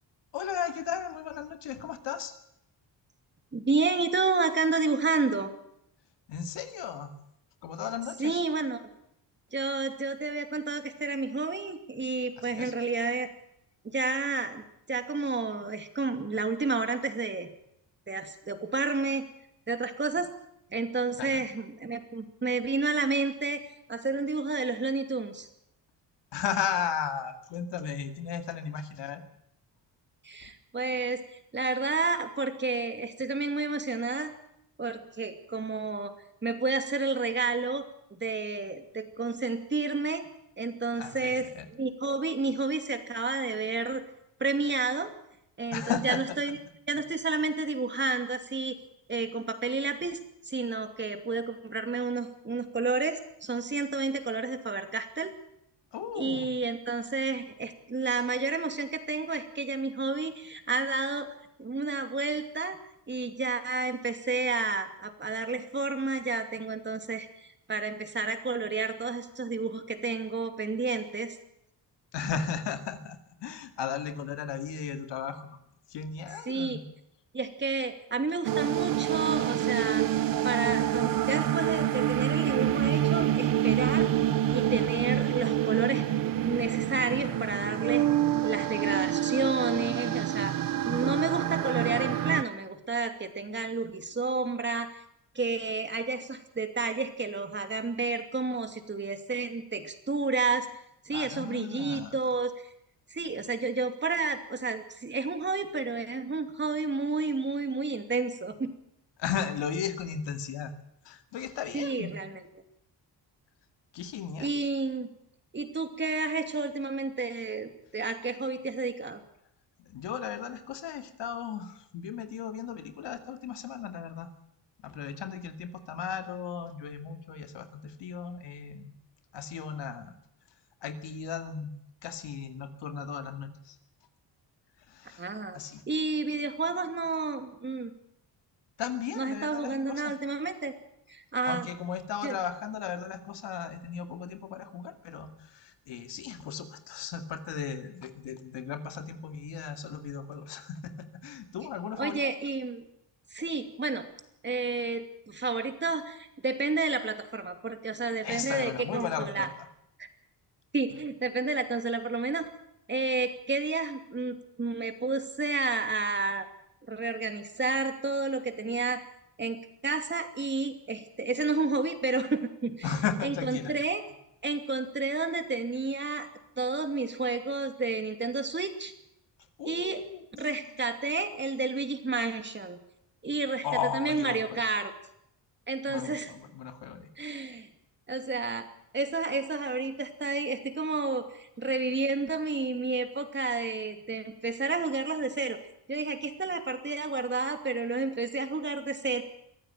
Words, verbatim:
Hola, ¿qué tal? Muy buenas noches, ¿cómo estás? Bien, ¿y tú? Acá ando dibujando. ¿En serio? Como todas las Sí, noches. bueno, yo, yo te había contado que este era mi hobby y Así pues en es. realidad eh, ya, ya como es como la última hora antes de, de, as- de ocuparme de otras cosas, Claro. entonces me, me vino a la mente hacer un dibujo de los Looney Tunes. Ah, cuéntame, tienes que estar en imagen, a ver. Pues la verdad, porque estoy también muy emocionada, porque como me puede hacer el regalo de, de consentirme, A entonces ver. mi hobby, mi hobby se acaba de ver premiado, entonces ya no estoy, ya no estoy solamente dibujando así eh, con papel y lápiz, sino que pude comprarme unos, unos colores, son ciento veinte colores de Faber-Castell, Uh, y entonces es- la mayor emoción que tengo es que ya mi hobby ha dado una vuelta y ya empecé a, a- a darle forma, ya tengo entonces para empezar a colorear todos estos dibujos que tengo pendientes. a darle color a la vida y a tu trabajo. Genial. Sí, y es que a mí me gusta mucho, o sea, para cuando- ya después de, de tener el dibujo hecho, esperar y tener los colores necesarios para darle las degradaciones, o sea, no me gusta colorear en plano, me gusta que tengan luz y sombra, que haya esos detalles que los hagan ver como si tuviesen texturas, sí, esos Ah, brillitos. Sí, o sea, yo, yo para, o sea, sí, es un hobby, pero es un hobby muy, muy, muy intenso. lo vives con intensidad. Lo que está Sí, bien. realmente. Qué genial. ¿Y, y tú qué has hecho últimamente? ¿A qué hobby te has dedicado? Yo, la verdad, las cosas he estado bien metido viendo películas esta última semana, la verdad. Aprovechando que el tiempo está malo, llueve mucho y hace bastante frío, eh, ha sido una actividad casi nocturna todas las noches. Ah, Así. ¿y videojuegos no, mm, no También, has de estado verdad, las jugando nada cosas. últimamente? Aunque Ah, como he estado yo, trabajando, la verdad, las cosas he tenido poco tiempo para jugar, pero eh, sí, por supuesto, son parte de, de- de- del gran pasatiempo de mi vida, son los videojuegos. ¿Tú, alguno favorito? oye, y sí, bueno, eh, tus favoritos depende de la plataforma, porque, o sea, depende Esa es de una qué muy buena consola. respuesta. Sí, depende de la consola, por lo menos. Eh, ¿qué días mm, me puse a, a reorganizar todo lo que tenía en casa? Y este, ese no es un hobby, pero Tranquila. encontré, encontré donde tenía todos mis juegos de Nintendo Switch y Uh, rescaté el de Luigi's Mansion y rescaté oh, también qué buen Mario juego. Kart. Buenos, Entonces, buenos juegos. o sea, esos, esos ahorita estoy, estoy como reviviendo mi, mi época de, de empezar a jugarlos de cero. Yo dije, aquí está la partida guardada, pero los empecé a jugar de cero.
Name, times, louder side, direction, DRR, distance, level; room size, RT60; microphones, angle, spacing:
voice 1, 0.3-2.4 6.3-7.1 7.6-8.4 12.5-12.7 21.2-21.4 26.3-29.2 41.0-41.7 42.5-42.6 45.7-46.2 55.9-56.5 72.1-75.6 75.9-76.8 101.1-102.1 109.2-110.7 111.0-112.1 113.9-114.5 119.8-124.3 124.8-128.9 129.3-130.1 130.8-131.7 132.0-133.8 134.9-135.2 135.5-135.8 138.8-140.1 141.4-152.2 158.2-159.5 172.8-173.7 179.6-180.4 183.6-184.6 185.9-187.1, left 8 dB, 85° left, 8 dB, 2.4 m, -35 dB
voice 2, 3.5-5.5 8.2-8.8 9.5-13.3 13.8-17.5 18.1-19.3 19.7-20.3 20.7-23.6 23.9-25.5 30.2-34.3 34.8-36.1 36.4-37.8 38.1-40.3 40.6-44.0 44.4-45.1 45.6-46.6 46.9-48.7 49.1-50.2 50.5-55.3 56.1-61.3 61.6-62.8 63.1-71.4 76.5-76.8 77.3-80.0 80.4-86.0 86.4-88.0 88.4-90.5 90.9-95.0 95.3-100.7 101.1-102.5 103.1-108.7 111.7-112.4 114.4-115.1 115.5-119.2 135.2-135.6 135.9-137.9 139.2-140.7 141.1-141.7 142.2-142.4 152.0-152.8 153.3-154.0 154.4-159.5 160.0-160.1 160.7-162.5 162.9-166.5 166.8-169.0 169.4-172.9 173.2-174.0 174.4-176.3 176.6-178.9 179.6-180.0 180.4-182.8 183.2-183.7 183.9-184.9 185.7-186.3 187.2-187.7 188.1-188.7 188.9-195.6 195.9-199.2, right 4 dB, 25° right, 7 dB, 2.6 m, -30 dB
meditation pad, 78.4-92.4, right 12 dB, 55° right, 0.8 m, -27 dB
23.5 x 14.5 x 9.1 m, 0.75 s
cardioid pair, 125°, 42 cm